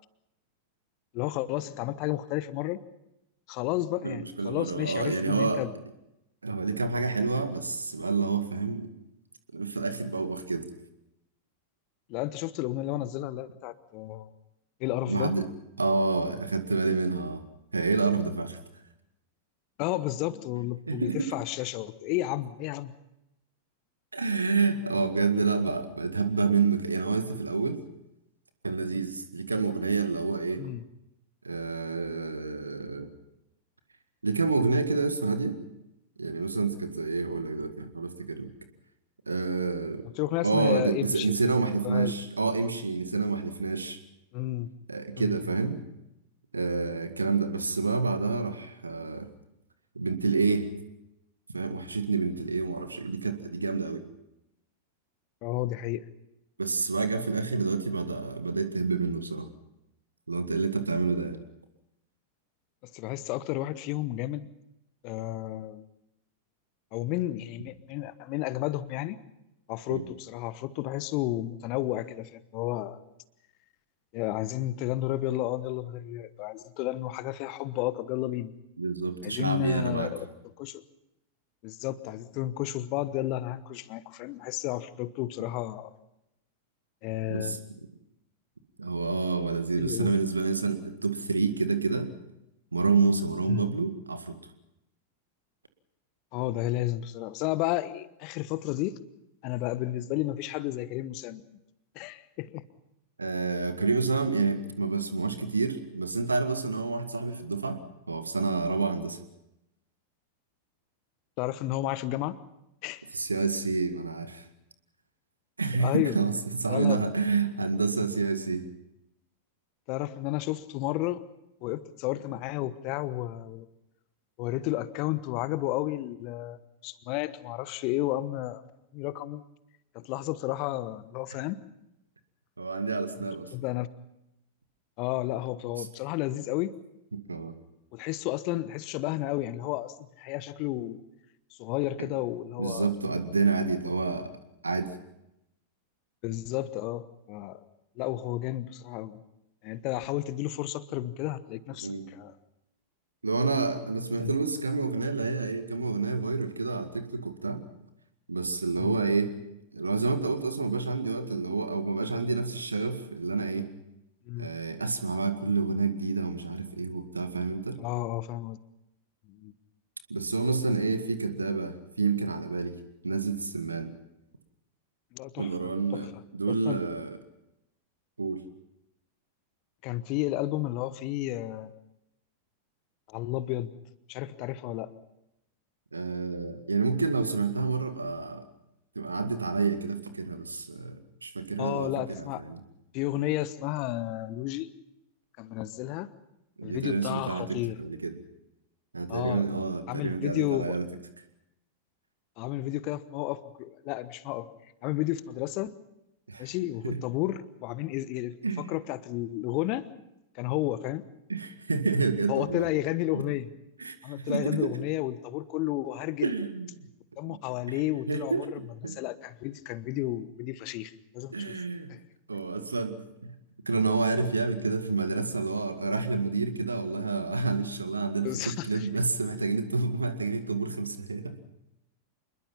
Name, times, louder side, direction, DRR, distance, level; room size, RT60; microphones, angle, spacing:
voice 1, 1.1-2.8 3.5-5.7 12.1-14.3 14.8-15.3 19.8-22.9 30.6-30.8 40.0-41.3 41.8-42.1 44.3-44.7 45.2-45.4 55.4-56.1 62.8-64.5 65.0-65.8 66.9-69.2 69.7-73.0 74.1-78.5 79.2-80.2 80.6-80.8 81.6-85.9 87.0-87.6 89.8-90.1 93.5-93.7 96.3-99.0 99.4-101.4 101.9-102.6 111.4-112.4 112.8-113.0 115.8-116.2 116.7-117.0 119.9-121.2 121.6-123.7 124.4-128.6 128.9-129.4 129.9-131.6 133.5-133.9 135.0-136.8 137.9-141.0 141.6-142.9 146.2-147.6 148.0-149.2 149.6-152.3 154.2-154.3 158.8-159.0 164.3-164.5 167.8-168.6 169.3-169.5 175.1-175.5 175.9-176.2 176.6-176.8 179.8-181.7 183.1-183.7 184.1-184.9 191.6-192.4 192.9-194.7 195.4-196.1 196.6-197.8 199.1-199.4 199.9-200.8 202.4-204.5 204.8-205.7 206.4-209.9 210.3-211.0 212.3-213.5 214.0-216.4 217.2-221.6 221.9-222.0 228.2-228.9, left 16 dB, 45° left, 16 dB, 1.2 m, -32 dB
voice 2, 4.0-5.6 6.4-8.9 9.5-10.7 15.1-15.5 15.8-17.4 17.7-18.6 20.9-21.3 24.1-27.8 28.6-30.6 31.4-33.1 34.2-35.6 36.2-38.5 39.3-40.1 40.4-44.0 44.9-45.8 46.5-49.3 50.0-50.7 51.5-54.0 56.6-59.5 60.3-61.4 69.9-70.0 78.8-80.1 87.3-87.6 88.8-92.1 92.7-94.4 103.2-107.8 108.1-109.2 113.1-114.4 115.6-118.6 132.6-133.5 135.8-135.9 137.1-137.5 142.0-142.1 142.6-144.3 144.6-144.9 151.8-152.1 153.2-157.6 158.3-159.3 159.7-163.7 164.4-167.8 170.1-173.9 175.4-177.2 178.2-178.4 185.9-188.4 189.0-192.6 196.6-198.1 198.9-200.9 206.3-206.5 206.8-207.0 208.4-208.7 211.3-212.7 213.1-213.2 213.8-214.6 216.2-216.7 217.3-217.4 218.1-218.5 218.8-219.0 221.3-221.9 222.3-223.0 223.2-223.4 223.7-231.4, right 4 dB, 80° right, 10 dB, 1.9 m, -28 dB
26.5 x 21.0 x 5.6 m, 0.86 s
figure-of-eight pair, 90°, 0 cm